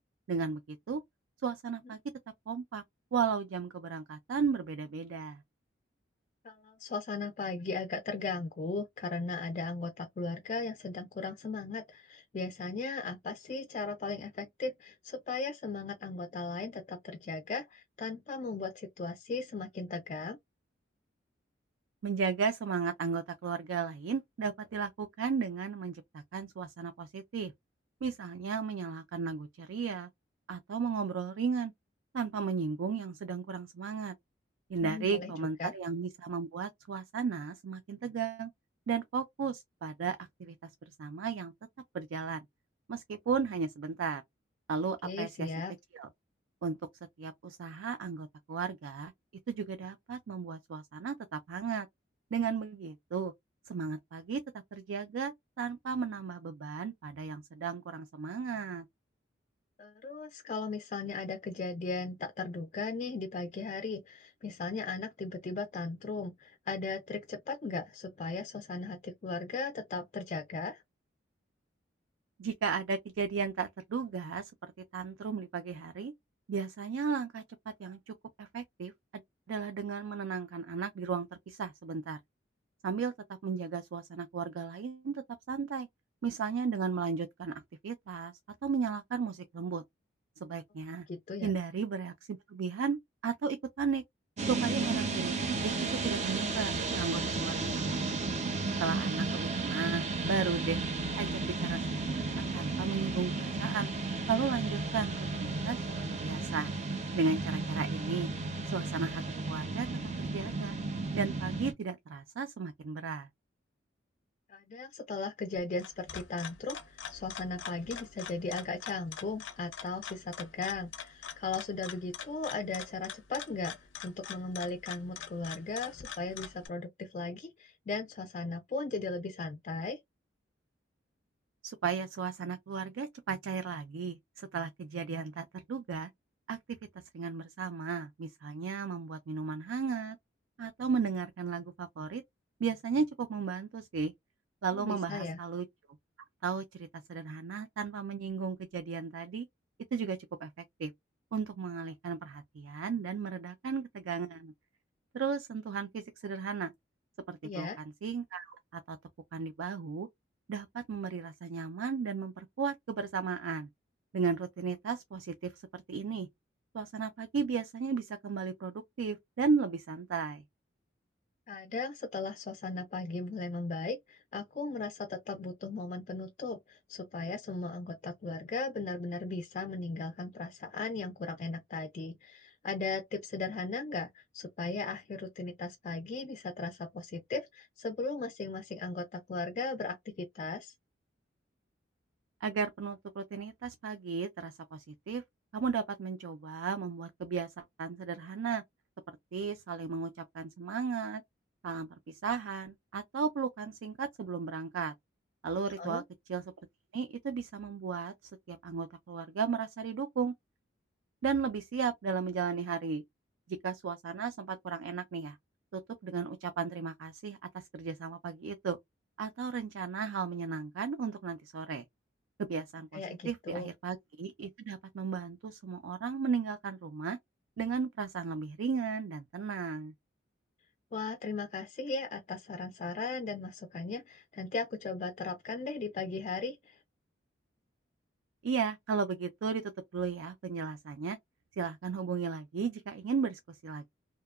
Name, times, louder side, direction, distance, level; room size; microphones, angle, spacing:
voice 1, 0.3-1.0 1.4-2.0 2.5-2.8 3.1-5.4 22.0-27.5 28.0-30.1 30.5-31.7 32.1-34.1 34.7-38.5 38.9-40.7 41.0-41.5 41.9-42.4 42.9-44.2 44.7-45.5 45.9-46.1 46.6-46.8 47.2-49.1 49.5-51.9 52.3-53.3 53.7-54.4 54.7-58.9 72.4-74.5 74.9-76.1 76.5-77.4 77.8-79.2 79.5-82.2 82.8-83.1 83.4-85.9 86.2-87.5 87.8-88.3 88.6-89.8 90.4-91.1 91.4-93.0 93.2-94.0 94.5-98.2 98.8-100.8 101.2-103.9 104.3-105.8 106.1-106.7 107.1-108.3 108.7-109.2 109.5-109.9 110.2-110.8 111.1-113.3 131.6-136.1 136.5-136.6 137.1-140.2 140.6-142.2 142.6-144.1 144.6-145.7 146.4-149.5 149.9-150.5 150.8-150.9 151.3-154.5 155.1-156.7 157.3-159.0 159.3-160.1 160.5-163.7 164.1-166.3 166.7-170.4 192.4-195.2 195.5-198.6 199.3-201.2 201.6-204.9 205.4-206.0 206.3-206.4 206.9-208.1 208.5-210.3 211.2-213.0 213.5-215.4 215.7-218.8 219.2-221.8 222.4-227.2 227.6-229.9 238.4-241.2 241.5-243.9, right 5 dB, 90° right, 0.4 m, -35 dB
voice 2, 6.4-20.4 34.8-35.3 35.6-35.7 45.0-45.7 59.8-70.8 91.1-91.5 114.5-123.8 124.0-130.0 144.7-145.4 157.4-157.8 171.5-190.7 205.8-206.0 222.9-223.7 230.9-236.8, left 3 dB, 35° left, 0.3 m, -37 dB
sound 1, 94.4-111.7, right 3 dB, 35° right, 0.5 m, -34 dB
sound 2, 115.6-126.7, left 8 dB, 90° left, 0.5 m, -44 dB
2.8 x 2.1 x 2.3 m
head